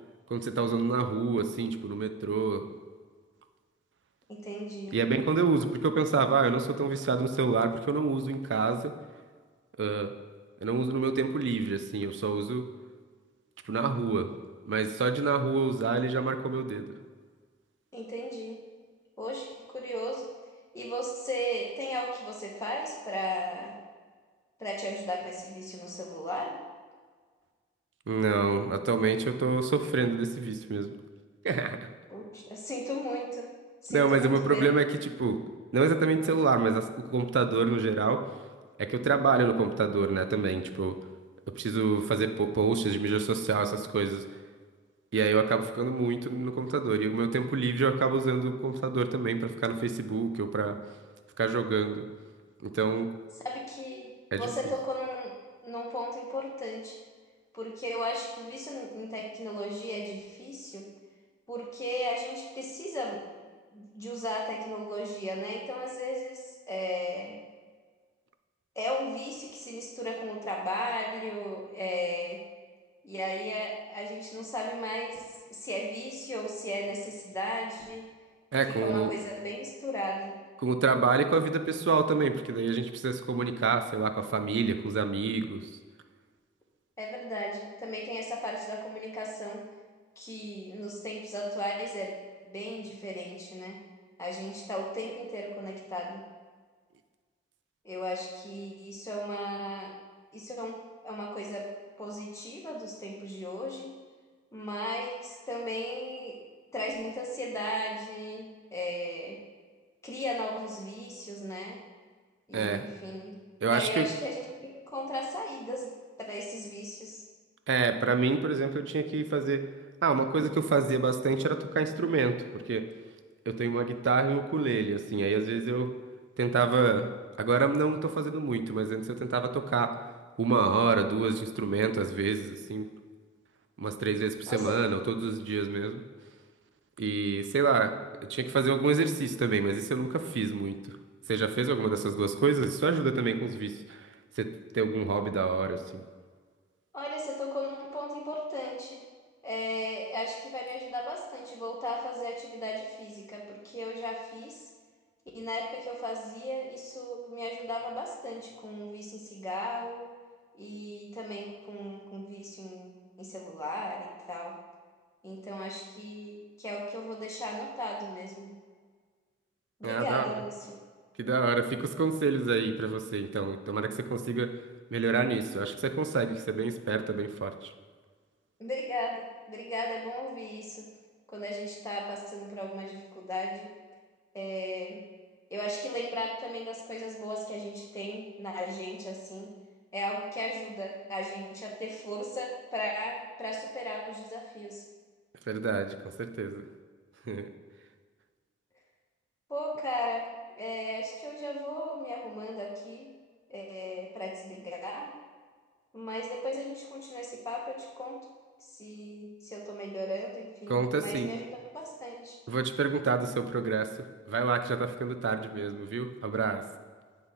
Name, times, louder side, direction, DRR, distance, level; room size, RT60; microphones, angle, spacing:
voice 1, 0.3-2.7 4.9-8.9 9.8-10.1 10.6-12.6 13.7-14.3 14.7-16.9 28.1-30.9 31.4-31.8 33.9-35.4 35.7-38.2 38.8-40.9 41.6-44.2 45.1-50.8 51.4-52.0 52.6-53.1 54.3-54.5 78.5-79.1 80.6-85.6 112.5-112.9 113.6-114.1 117.7-119.7 120.0-122.8 123.5-125.9 126.4-127.1 127.4-129.9 130.4-132.9 133.8-136.0 137.0-137.9 138.3-140.8 141.3-144.1 144.4-144.5 144.7-146.0 169.8-170.3 171.2-174.5 174.9-177.7 195.5-196.6 197.3-197.5 210.7-211.3 212.5-213.9 214.3-216.6, right 4 dB, 90° right, 9 dB, 0.5 m, -27 dB
voice 2, 4.3-5.0 17.9-18.6 19.2-20.3 20.7-23.7 24.6-26.6 32.1-33.5 33.8-34.6 53.4-54.1 54.3-55.3 55.6-57.0 57.5-60.9 61.5-63.2 63.7-67.4 68.8-72.4 73.0-78.1 78.7-80.4 87.0-89.6 90.2-92.1 92.4-93.8 94.2-96.2 97.8-99.9 100.3-100.8 101.0-101.7 102.0-103.9 104.5-106.4 106.7-109.4 110.0-111.8 112.5-113.3 113.7-115.9 116.2-117.2 134.5-134.8 146.9-149.0 149.4-154.6 155.3-160.1 160.5-162.9 163.2-164.6 165.2-168.5 169.8-170.5 178.6-180.9 181.3-183.7 184.3-185.0 185.5-189.5 189.9-194.8 199.5-200.3 200.6-203.1 203.5-205.1 205.9-208.2 208.7-212.4, equal, 15° left, -1 dB, 1.0 m, -36 dB
8.1 x 3.5 x 5.6 m, 1.5 s
head